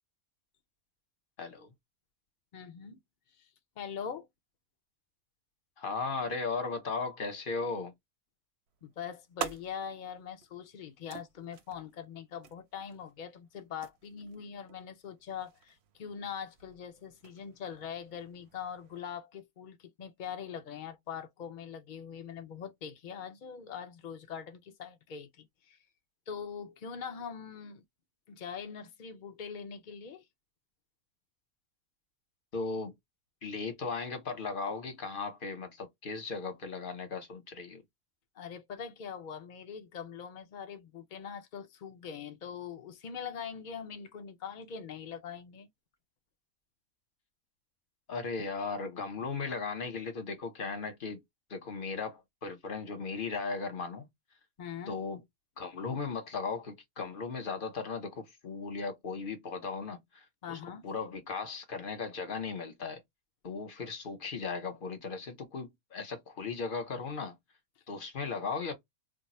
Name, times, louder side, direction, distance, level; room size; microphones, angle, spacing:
voice 1, 1.4-1.7 5.8-7.9 32.5-33.0 33.4-37.8 48.1-51.2 51.5-54.1 54.9-55.2 55.6-63.0 63.4-67.4 67.9-68.7, left 4 dB, 40° left, 1.0 m, -37 dB
voice 2, 2.5-3.0 3.3-3.5 3.8-4.3 8.8-25.8 26.3-27.8 28.3-30.3 38.3-45.7 54.6-55.0 60.4-60.8 67.8-67.9, left 7 dB, 70° left, 0.4 m, -42 dB
sound 1, 8.7-19.1, right 8 dB, 60° right, 0.7 m, -48 dB
2.6 x 2.3 x 4.1 m
omnidirectional pair, 1.5 m